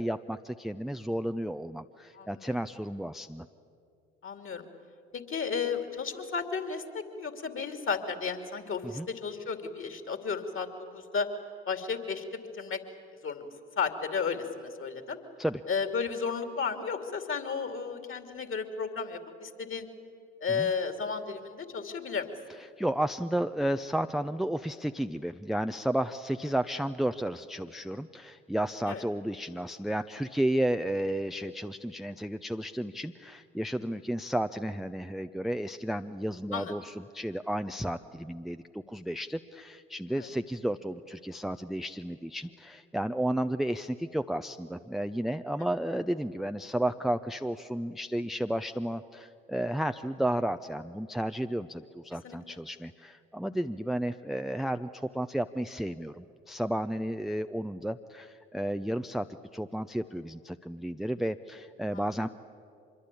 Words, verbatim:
yapmakta kendime zorlanıyor olmam. Ya, temel Anladım. sorun bu aslında. Anlıyorum. Peki, eee, çalışma saatlerin esnek mi yoksa belli saatlerde, yani, sanki Hı hı. ofiste çalışıyor gibi, işte, atıyorum saat dokuzda başlayıp beşte bitirmek zorunda mısın? Saatleri öylesine söyledim. Tabii. Eee, böyle bir zorunluluk var mı yoksa sen o, ııı, kendine göre program yapıp istediğin, Hı hı. eee, zaman diliminde çalışabilir misin? Yo, aslında, eee, saat anlamında ofisteki gibi. Yani sabah sekiz akşam dört arası çalışıyorum. Yaz saati Evet. olduğu için aslında. Yani Türkiye'ye, eee, şey, çalıştığım için, entegre çalıştığım için yaşadığım ülkenin saatine, hani, eee, göre eskiden yazın daha Anladım. doğrusu şeyde aynı saat dilimindeydik, dokuz beşti. Şimdi Evet. sekiz dört oldu Türkiye saati değiştirmediği için. Yani o anlamda bir esneklik yok aslında, eee, yine ama, eee, dediğim gibi, hani, sabah kalkışı olsun, işte, işe başlama, eee, her türlü daha rahat yani. Bunu tercih ediyorum tabii ki uzaktan Kesinlikle. çalışmayı. Ama dediğim gibi, hani, eee, her gün toplantı yapmayı sevmiyorum. Sabahın, hani, eee, onunda eee, yarım saatlik bir toplantı yapıyor bizim takım lideri ve, eee, bazen Anladım.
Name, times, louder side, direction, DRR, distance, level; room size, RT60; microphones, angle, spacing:
voice 1, 0.0-3.5 8.8-9.1 15.4-15.6 20.5-20.7 22.8-59.3 59.5-62.3, right 1 dB, ahead, 10 dB, 0.6 m, -32 dB
voice 2, 2.1-2.6 4.2-4.6 5.1-10.7 10.9-11.3 11.7-12.8 13.2-13.5 13.8-15.2 15.7-19.9 20.4-22.3 28.9-29.0 36.5-36.7 40.1-40.3 52.2-52.6 61.9-62.0, left 5 dB, 40° left, 7 dB, 2.8 m, -33 dB
25.0 x 22.0 x 8.6 m, 2.4 s
hypercardioid pair, 55°, 31 cm